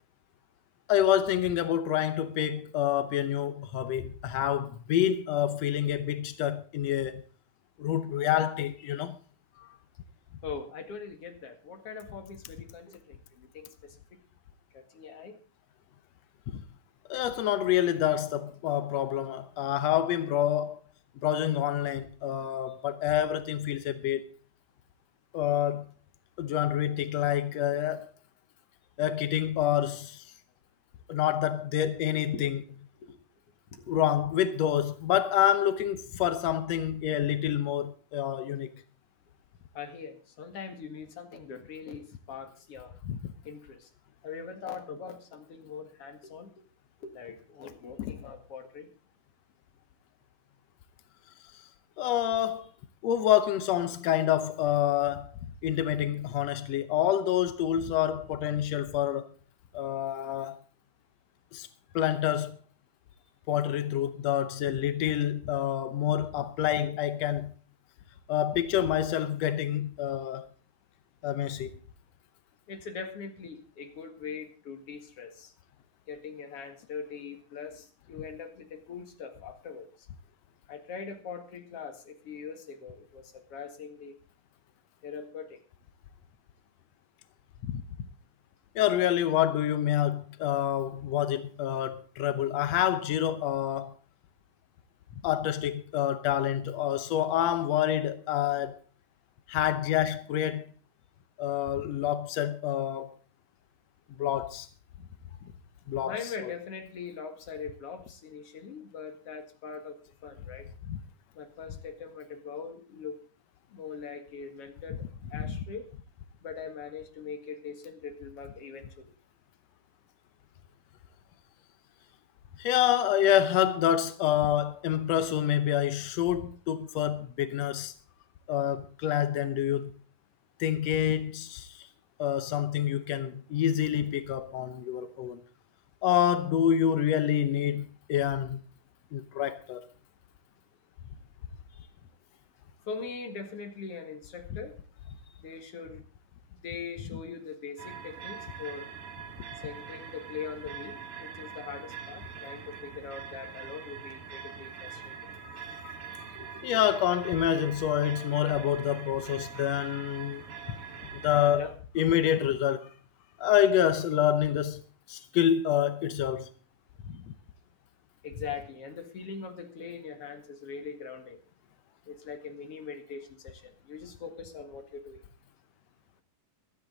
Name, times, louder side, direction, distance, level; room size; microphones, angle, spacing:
voice 1, 0.9-7.2 7.8-9.2 16.5-16.6 17.1-20.8 21.2-24.2 25.3-25.8 26.4-28.1 29.0-30.2 31.1-32.6 33.9-38.7 43.0-43.2 48.0-48.1 52.0-52.7 53.0-55.3 55.6-59.3 59.7-60.6 61.5-61.7 61.9-62.6 63.5-67.5 68.3-70.4 71.2-71.7 87.7-87.8 88.7-93.9 95.2-98.8 99.5-100.7 101.4-103.1 104.2-104.7 105.9-106.1 106.4-106.5 110.9-111.0 115.3-115.5 122.6-127.9 128.5-129.9 130.6-131.9 132.2-135.4 136.0-138.6 139.1-139.8 155.4-155.9 156.6-160.5 161.1-161.6 161.9-162.9 163.4-164.8 165.1-166.5 167.1-167.2, left 11 dB, 85° left, 1.4 m, -27 dB
voice 2, 10.4-13.7 14.7-15.4 22.7-22.8 31.8-32.4 33.0-33.1 33.7-34.0 39.7-42.9 43.4-43.9 44.2-46.5 47.0-48.9 72.7-75.5 76.1-79.9 80.7-84.1 85.0-85.6 105.3-105.4 106.0-110.7 111.4-113.2 113.7-115.0 115.3-115.8 116.4-118.9 141.7-141.9 142.9-144.7 145.4-146.0 146.6-148.9 149.6-155.2 156.3-156.8 161.5-161.7 165.1-165.3 168.2-171.4 172.1-175.2, left 6 dB, 45° left, 2.4 m, -41 dB
sound 1, 147.8-161.6, right 7 dB, 85° right, 3.6 m, -43 dB
16.5 x 13.0 x 3.9 m
omnidirectional pair, 4.2 m